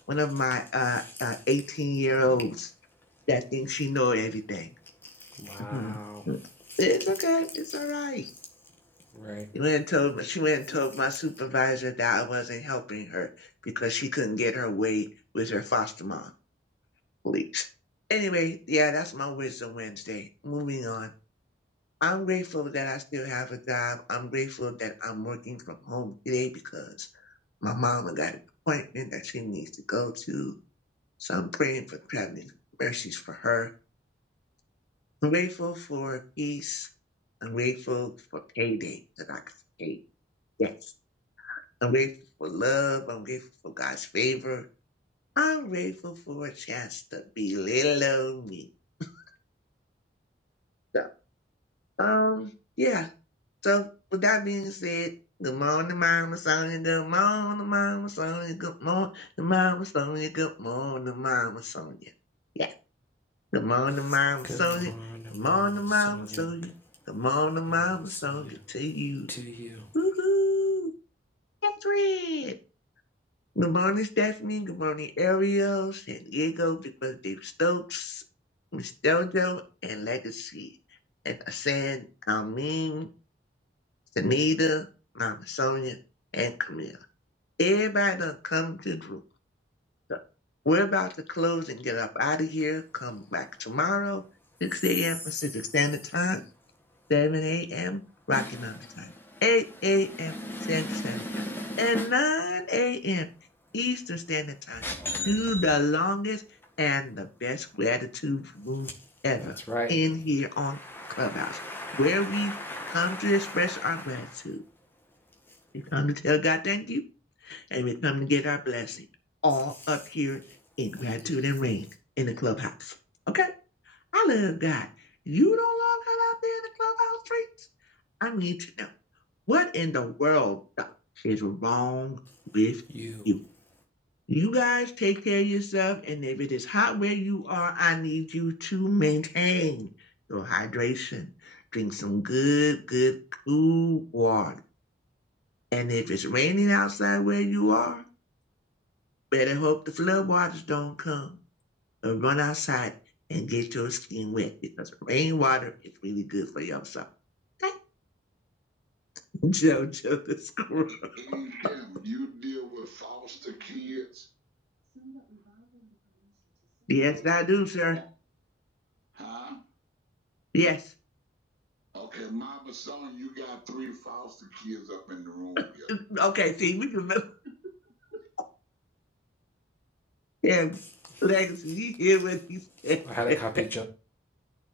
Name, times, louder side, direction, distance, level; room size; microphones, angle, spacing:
voice 1, 0.1-2.7 3.3-4.7 5.7-6.0 6.3-6.4 6.8-8.3 9.5-13.3 13.7-15.0 15.3-16.3 17.2-17.7 18.1-21.1 22.0-27.1 27.6-28.3 28.7-30.5 31.2-32.5 32.8-33.7 35.2-36.9 37.4-38.1 38.5-39.0 39.3-39.4 39.8-40.0 40.6-40.7 41.4-42.1 42.4-44.6 45.4-48.7 50.9-51.1 52.0-52.5 52.8-53.1 53.6-55.1 55.4-62.0 62.6-62.7 63.5-64.9 65.3-66.7 67.1-69.3 69.9-70.9 71.6-72.5 73.5-78.2 78.7-80.7 81.2-83.1 84.2-84.9 85.1-86.0 86.3-86.9 87.6-89.2 90.1-90.2 90.6-94.2 94.6-96.4 97.1-98.0 98.3-99.1 99.4-100.3 100.7-101.2 101.8-103.3 103.7-104.8 105.3-106.4 106.8-108.9 109.2-109.6 109.9-110.8 111.2-111.6 111.9-112.5 112.9-114.6 115.9-117.0 117.5-119.0 119.4-120.4 120.8-121.9 122.2-122.9 123.3-123.5 124.1-124.9 125.3-127.4 128.2-128.9 129.5-130.6 131.2-132.2 132.5-132.8 133.2-133.4 134.3-139.9 140.3-143.2 143.5-144.5 145.7-148.1 149.3-151.4 152.0-152.9 153.3-154.5 154.8-155.7 156.0-157.0 157.6-157.7 159.4-160.8 166.9-168.0 170.5-170.8 175.9-177.2 180.4-180.8 181.2-183.0 183.3-183.4, left 2 dB, 75° left, 1.4 m, -27 dB
voice 2, 0.8-1.2 5.0-6.3 6.7-6.8 7.7-7.8 9.1-9.5 64.1-64.2 64.4-66.4 67.7-68.6 69.3-69.9 98.3-99.4 99.8-102.1 104.8-105.7 108.8-108.9 109.4-110.0 110.6-114.5 132.9-133.3 181.1-181.2 182.8-183.8, left 1 dB, 10° left, 1.7 m, -37 dB
voice 3, 161.2-164.3 164.9-165.9 166.2-166.3 167.1-167.4 167.9-168.1 169.1-169.6 171.9-175.9 177.8-178.2, right 1 dB, 60° right, 2.4 m, -40 dB
8.4 x 6.7 x 4.9 m
head